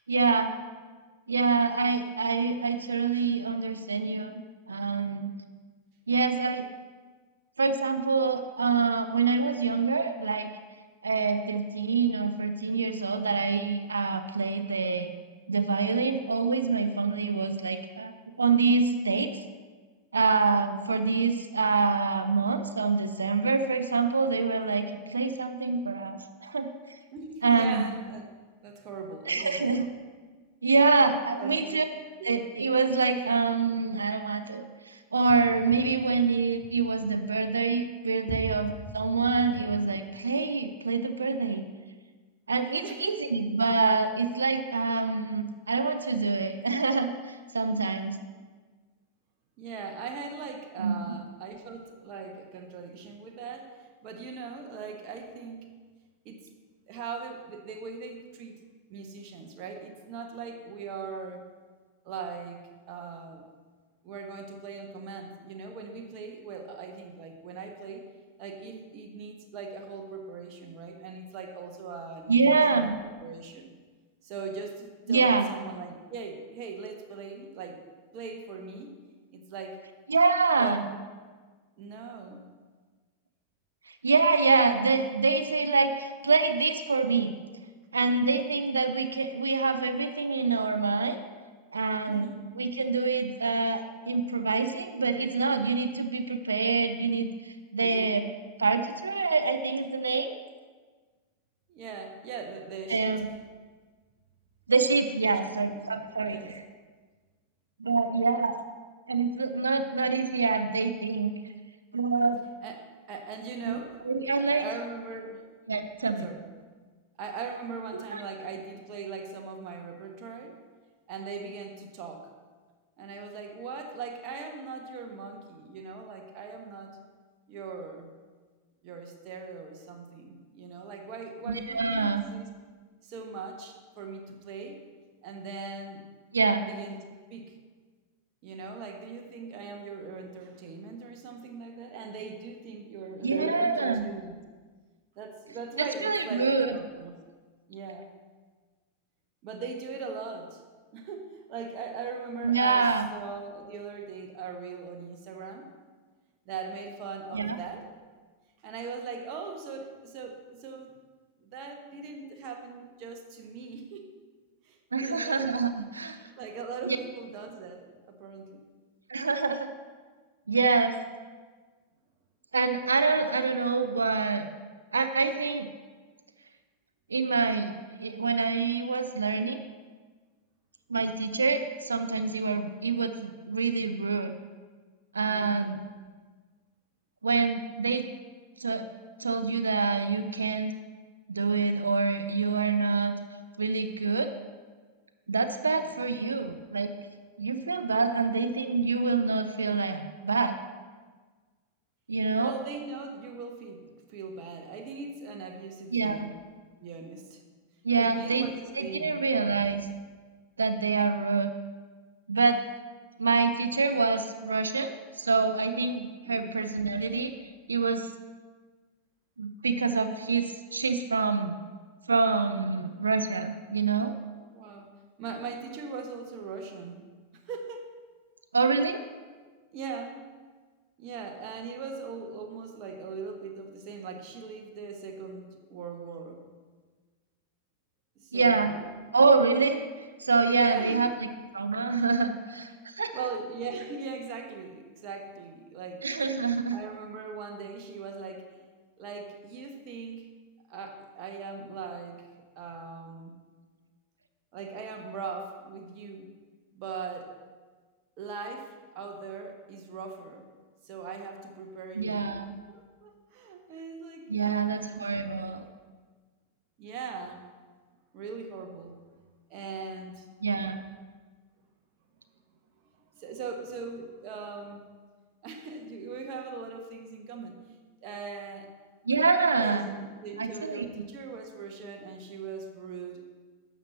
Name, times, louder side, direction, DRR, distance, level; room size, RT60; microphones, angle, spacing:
voice 1, 0.1-0.5 1.3-4.4 4.7-5.3 6.1-6.7 7.6-10.5 11.0-15.1 15.5-19.4 20.1-26.7 27.4-27.8 29.3-29.9 30.6-31.8 32.2-41.6 42.5-48.2 50.8-51.0 72.3-72.9 75.1-75.5 80.1-80.8 83.9-87.3 87.9-91.2 91.7-98.3 98.6-100.3 102.9-103.3 104.7-106.6 107.8-108.6 109.1-111.3 111.9-112.4 113.7-114.7 115.7-116.3 118.1-118.2 131.5-132.2 136.3-136.6 143.2-144.1 145.8-146.8 152.4-153.1 157.3-157.6 164.9-166.2 166.9-167.0 169.1-169.7 170.5-171.0 172.5-174.5 174.9-175.7 177.1-177.7 178.0-179.6 180.9-184.4 185.1-185.8 187.2-188.1 188.6-188.8 189.2-190.7 191.3-193.1 193.6-194.3 195.3-196.9 197.4-200.6 202.1-202.5 205.9-206.3 207.8-208.5 208.7-209.9 210.6-211.5 212.3-212.6 213.2-217.3 217.7-218.1 219.4-221.6 222.1-224.2 228.5-229.0 238.3-238.7 239.1-239.8 240.2-241.1 241.5-243.1 246.0-246.8 262.0-262.6 264.3-265.6 270.4-270.8 279.1-279.9 280.4-280.9, right 4 dB, 75° right, 10 dB, 0.5 m, -26 dB
voice 2, 27.1-28.3 28.6-29.8 31.4-31.8 32.2-32.3 38.3-38.4 42.8-43.4 49.6-55.7 56.2-56.4 56.9-58.6 58.9-61.4 62.0-62.6 62.9-63.5 64.0-68.0 68.4-72.9 73.2-73.8 74.2-77.8 78.1-78.9 79.3-79.8 80.6-80.8 81.8-82.4 92.0-92.4 97.8-98.1 101.7-103.1 105.3-105.9 106.2-106.5 112.6-112.8 113.1-114.0 114.3-115.4 116.2-116.5 117.2-120.6 121.1-122.3 123.0-127.0 127.5-128.1 128.8-132.5 133.0-134.8 135.2-136.1 136.6-137.6 138.4-144.4 145.2-147.1 147.7-148.1 149.4-150.6 150.9-155.7 156.4-157.9 158.6-161.0 161.4-164.0 164.6-165.5 166.4-168.6 185.2-185.9 195.6-195.9 202.4-203.8 204.1-206.3 206.8-207.4 208.0-209.2 216.2-216.5 224.5-224.9 225.2-227.0 227.3-227.9 229.7-230.3 231.0-236.4 238.2-238.9 240.5-241.0 243.1-246.1 246.7-248.6 249.0-250.3 250.7-252.2 252.6-253.4 254.5-256.3 256.7-257.3 258.2-260.5 260.8-265.0 266.8-267.4 268.1-269.0 269.5-270.3 273.1-274.8 275.4-277.7 278.0-278.7 279.6-283.2, right 5 dB, 40° right, 4 dB, 1.1 m, -40 dB
11.5 x 7.3 x 4.2 m, 1.4 s
figure-of-eight pair, 90°, 0 cm